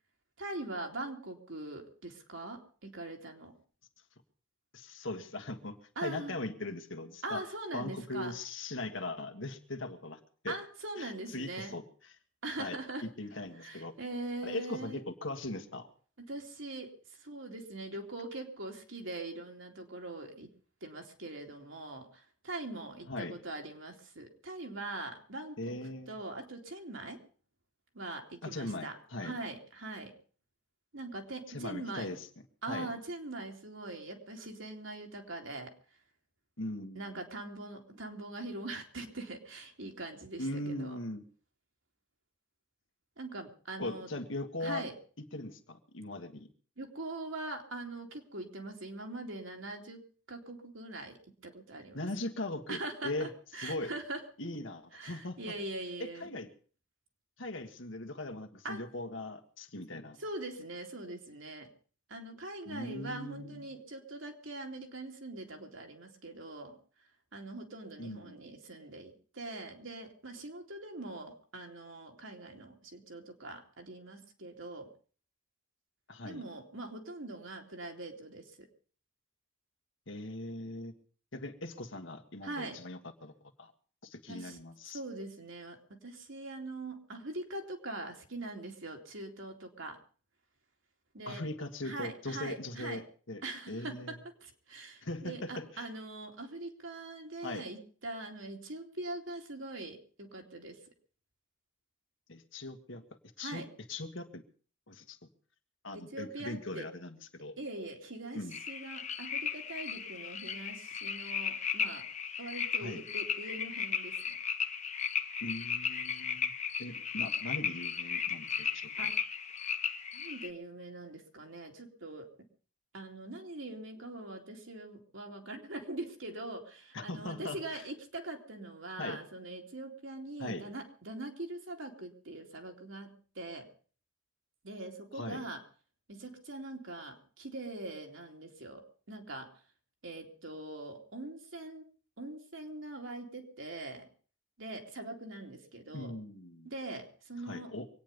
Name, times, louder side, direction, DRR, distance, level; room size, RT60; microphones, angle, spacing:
voice 1, 0.4-3.5 6.0-6.4 7.2-8.3 10.5-11.8 12.4-13.1 13.6-15.0 16.3-16.9 17.2-20.5 20.8-25.8 26.1-27.2 27.9-29.0 29.2-30.1 30.9-32.2 32.6-35.7 36.9-41.0 43.2-44.1 44.6-44.9 46.8-52.1 52.7-54.2 54.9-56.3 58.6-58.8 60.2-61.7 62.1-66.8 67.3-74.9 76.2-78.7 82.4-82.8 84.3-84.6 84.9-90.0 91.1-91.4 91.8-93.0 93.4-100.8 103.4-103.7 105.9-106.9 107.6-112.0 112.4-114.4 119.0-119.2 120.1-122.5 122.9-133.7 134.6-135.6 136.1-139.5 140.0-141.9 142.2-144.1 144.6-146.1 146.6-147.9, right 2 dB, 75° right, 2 dB, 2.6 m, -42 dB
voice 2, 4.7-7.4 7.7-10.2 10.4-10.6 11.0-11.8 12.6-13.9 14.4-15.9 23.1-23.3 25.6-26.2 28.4-29.3 31.5-32.3 32.7-32.9 36.6-37.2 40.4-41.2 43.8-44.8 45.3-46.5 51.9-53.3 53.6-53.9 54.4-55.6 56.0-56.5 57.4-60.2 62.6-63.7 68.0-68.4 76.1-76.4 80.1-80.9 81.3-83.3 83.6-83.7 84.0-85.0 91.3-93.4 93.7-94.2 95.0-95.9 97.4-97.7 102.3-103.0 103.4-104.4 104.9-105.2 105.8-107.5 108.3-108.6 112.8-113.0 115.4-116.5 116.8-119.1 126.9-127.8 129.0-129.2 130.4-130.6 135.1-135.4 145.9-146.7 147.4-147.9, left 2 dB, 70° left, 6 dB, 1.7 m, -40 dB
sound 1, 108.5-120.5, left 7 dB, 35° left, 0.9 m, -35 dB
24.0 x 9.5 x 5.2 m, 0.42 s
head